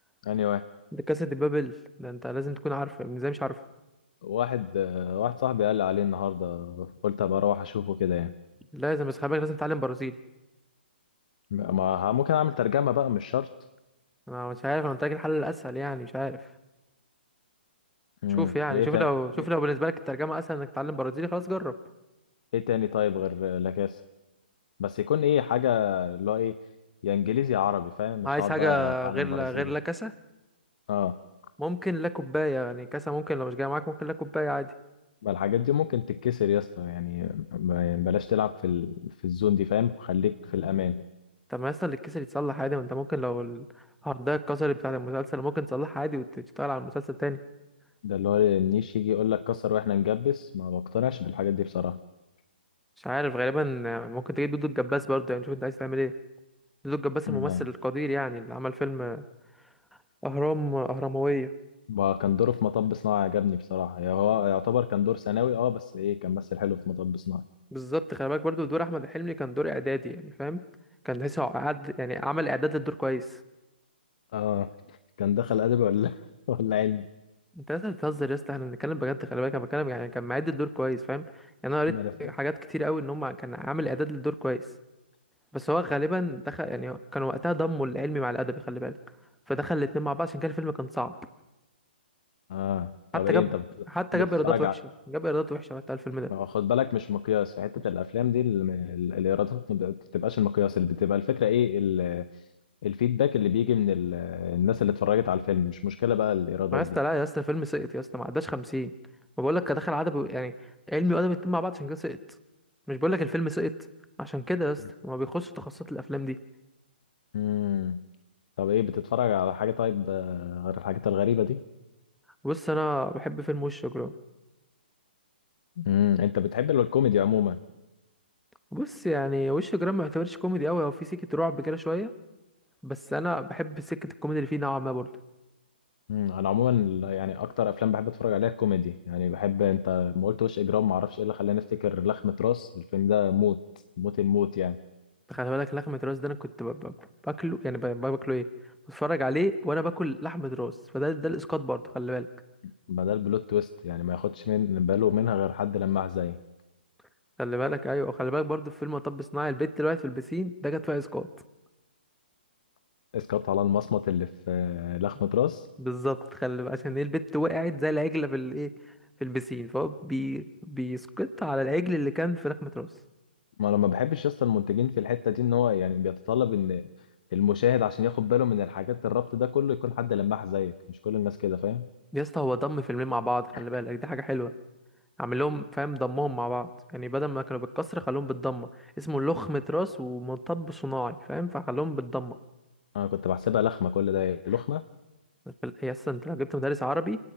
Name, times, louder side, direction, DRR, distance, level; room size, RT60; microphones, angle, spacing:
voice 1, 0.2-0.6 4.2-8.4 11.5-13.5 18.2-19.1 22.5-24.0 24.8-26.6 27.0-29.7 30.9-31.2 35.2-41.0 48.0-52.0 57.3-57.7 61.9-67.4 74.3-74.7 75.2-76.2 76.5-77.1 81.9-82.1 92.5-93.6 94.1-94.7 96.3-102.3 102.8-107.0 117.3-118.0 118.6-121.6 125.8-127.6 136.1-143.6 144.0-144.8 152.9-156.4 163.1-165.7 173.6-176.9 177.3-181.9 183.5-183.6 192.9-194.8, left 10 dB, 45° left, 13 dB, 0.8 m, -26 dB
voice 2, 0.9-1.7 2.0-3.6 8.7-10.2 14.3-16.5 18.3-21.8 28.2-30.1 31.6-34.7 41.5-43.7 44.0-47.4 53.0-56.2 56.8-59.2 60.2-61.5 67.7-70.6 71.0-73.4 77.6-84.6 85.5-89.0 89.5-91.1 93.1-93.5 93.9-94.7 95.1-96.3 106.7-108.9 109.4-110.5 110.9-112.2 112.9-113.7 114.2-116.4 122.4-124.1 128.7-132.1 132.8-135.1 145.3-148.5 148.9-152.3 157.4-161.3 165.8-168.7 169.2-172.9 182.1-184.5 185.2-188.7 189.0-192.3 195.5-197.2, equal, ahead, 12 dB, 1.0 m, -30 dB
29.0 x 19.0 x 6.1 m, 1.0 s
figure-of-eight pair, 125°, 6 cm